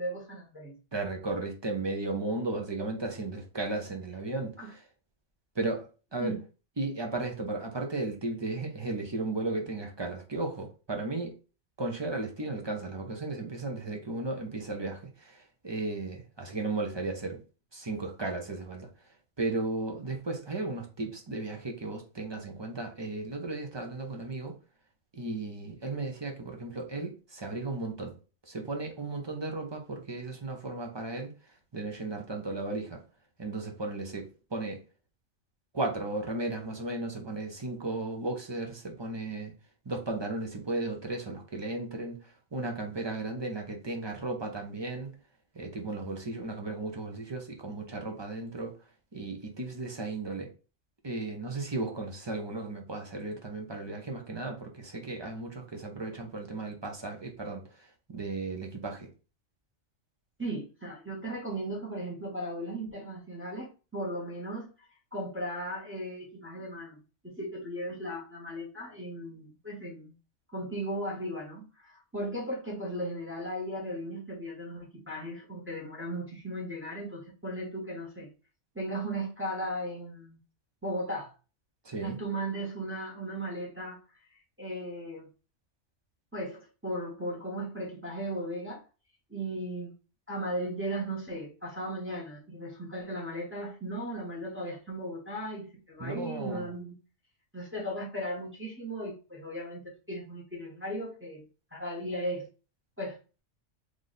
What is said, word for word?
Luego San Andrés. Te recorriste medio mundo básicamente haciendo escalas en el avión. Ah, Pero, a ver, mm, y para esto, para- aparte del tip de elegir un vuelo que tenga escalas, que ojo, para mí, con llegar al destino alcanza, las vacaciones empiezan desde que uno empieza el viaje. Eh, así que no me molestaría hacer cinco escalas si hace falta. Pero después, ¿hay algunos tips de viaje que vos tengas en cuenta? Eh, el otro día estaba hablando con un amigo y él me decía que, por ejemplo, él se abriga un montón, se pone un montón de ropa porque esa es una forma para él de no llenar tanto la valija. Entonces, ponele, se pone cuatro remeras más o menos, se pone cinco boxers, se pone dos pantalones si puede, o tres o los que le entren, una campera grande en la que tenga ropa también, eh, tipo en los bolsillos, una campera con muchos bolsillos y con mucha ropa dentro, y, y tips de esa índole. Eh, no sé si vos conoces alguno que me pueda servir también para el viaje, más que nada, porque sé que hay muchos que se aprovechan por el tema del pasaje, eh, perdón, del equipaje. Sí, o sea, yo te recomiendo que, por ejemplo, para vuelos internacionales, por lo menos comprar eh, equipaje de mano. Es decir, que tú lleves la, la maleta en, pues en, contigo arriba, ¿no? ¿Por qué? Porque, pues, lo general hay aerolíneas que pierden los equipajes o que demoran muchísimo en llegar. Entonces, ponle tú que, no sé, tengas una escala en Bogotá. Entonces, Sí, tú mandes una, una maleta, eh, pues por, por cómo es por equipaje de bodega y a Madrid llegas, no sé, pasado mañana y resulta que la maleta, no, la maleta todavía está en Bogotá y se te va a ir, no, no- no. entonces te toca esperar muchísimo y pues obviamente tú tienes un itinerario que cada día es, pues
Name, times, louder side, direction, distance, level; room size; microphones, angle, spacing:
voice 1, 0.0-0.8 4.6-4.7 6.2-6.4 60.4-64.7 65.1-70.1 70.5-78.3 78.7-80.4 80.8-81.3 82.0-84.0 84.6-85.3 86.3-88.8 89.3-89.9 90.3-96.9 97.5-99.8 100.1-101.5 101.7-102.5 103.0-103.4, right 1 dB, 10° right, 1.0 m, -36 dB
voice 2, 0.9-4.8 5.5-6.4 6.8-11.4 11.8-17.4 17.7-24.6 25.1-28.2 28.4-33.0 33.4-34.8 35.7-39.6 39.8-45.2 45.5-48.7 49.1-50.5 51.0-59.1 81.8-82.2 96.0-96.7, right 2 dB, 25° right, 0.7 m, -35 dB
3.2 x 2.6 x 4.0 m
omnidirectional pair, 1.3 m